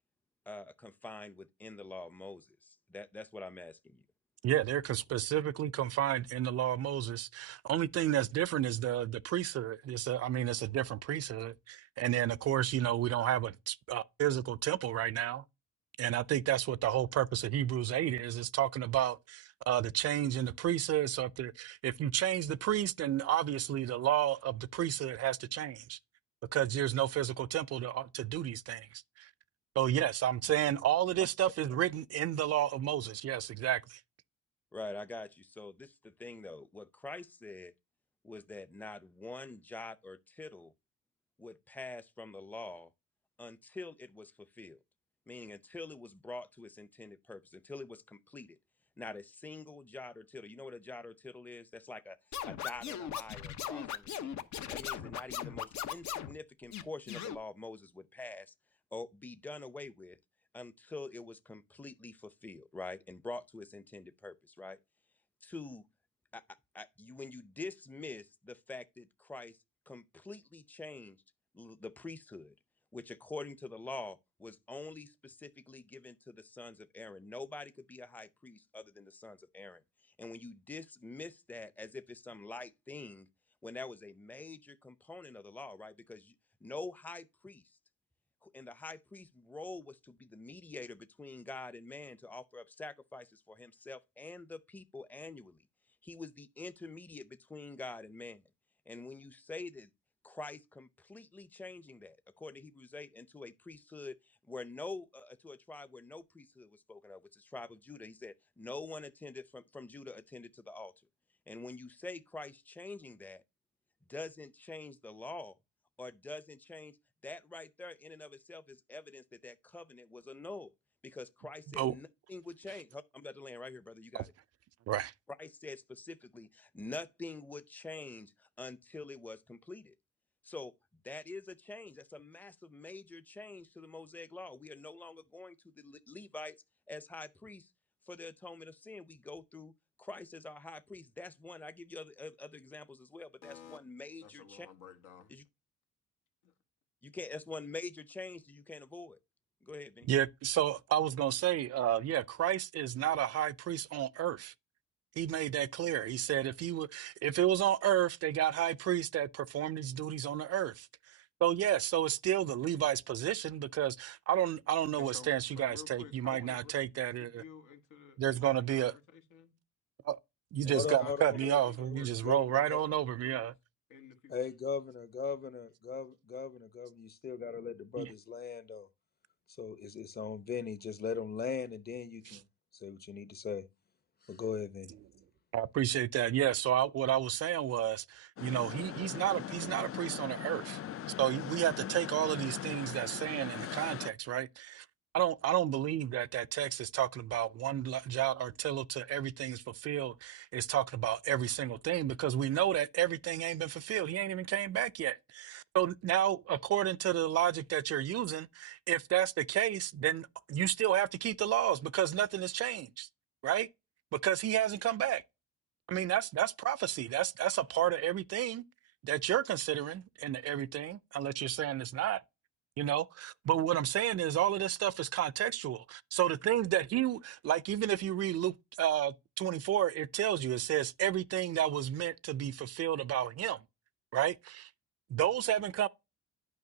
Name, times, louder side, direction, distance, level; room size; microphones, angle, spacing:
voice 1, 0.5-4.0 34.7-37.7 38.2-40.7 41.4-42.9 43.4-44.8 45.3-48.6 49.0-52.2 52.4-54.3 54.7-58.5 58.9-60.2 60.5-64.8 65.4-65.8 66.3-66.4 66.7-69.6 69.9-71.2 71.5-72.5 72.9-83.3 83.6-87.8 88.4-95.7 96.0-98.4 98.9-99.9 100.2-110.9 111.5-113.4 114.0-115.6 116.0-117.0 117.2-120.7 121.0-124.3 125.4-130.0 130.4-130.7 131.0-136.6 136.9-137.7 138.0-139.7 140.0-144.7 145.3-145.4 147.0-149.2 149.6-150.1 170.6-170.8, left 3 dB, 5° left, 0.6 m, -46 dB
voice 2, 4.4-15.4 16.0-26.0 26.5-29.3 29.8-34.0 121.8-121.9 124.1-124.2 124.9-125.1 150.1-154.5 155.2-160.9 161.4-167.4 168.2-168.9 170.0-170.2 170.5-173.5 178.0-178.1 182.3-182.4 185.5-190.8 191.2-194.8 195.1-213.1 213.4-213.7 214.1-215.2 215.9-218.6 219.0-222.2 222.8-233.6 234.1-234.7 235.1-235.9, right 12 dB, 55° right, 0.5 m, -31 dB
Scratching (performance technique), 52.3-56.3 56.7-57.3, left 9 dB, 70° left, 1.0 m, -38 dB
voice 3, 143.4-143.8 144.2-145.3 146.4-146.5 165.0-166.7 167.0-169.6 170.7-173.0 173.2-173.5 173.9-174.4, left 8 dB, 85° left, 1.6 m, -53 dB
voice 4, 170.7-172.8 174.3-178.9 179.6-182.4 182.7-183.6 184.2-184.9, left 6 dB, 30° left, 0.9 m, -39 dB
sound 1, 188.4-194.1, left 11 dB, 50° left, 0.5 m, -40 dB
9.5 x 5.6 x 2.7 m
cardioid pair, 90°, 30 cm